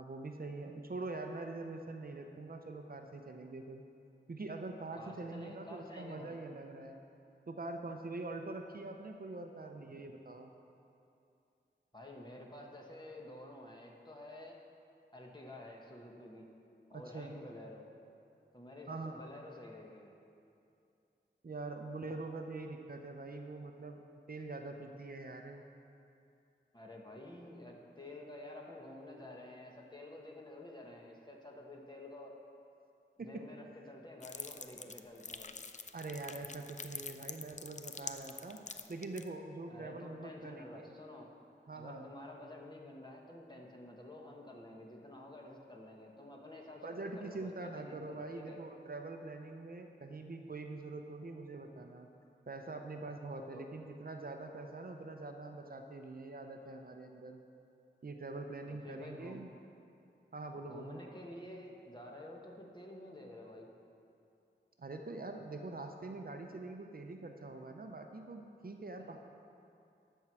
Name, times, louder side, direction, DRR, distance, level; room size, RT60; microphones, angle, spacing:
voice 1, 0.0-3.8 4.3-7.0 7.5-10.5 16.9-17.4 18.9-19.2 21.4-24.0 24.3-25.6 33.2-33.5 35.9-40.9 41.7-42.1 46.8-52.1 52.5-57.4 58.0-59.5 60.3-61.0 64.8-69.2, right 2 dB, 50° right, 4 dB, 0.6 m, -44 dB
voice 2, 4.9-6.4 11.9-14.6 15.1-16.5 16.9-17.9 18.5-20.1 26.7-32.4 33.2-35.5 39.7-41.3 41.7-48.6 53.5-53.7 58.7-59.4 60.7-63.7 69.0-69.2, left 1 dB, 25° left, -1 dB, 1.3 m, -50 dB
sound 1, 34.2-39.3, left 4 dB, 40° left, 0.4 m, -45 dB
13.5 x 4.6 x 6.1 m, 2.6 s
wide cardioid pair, 70°, 19 cm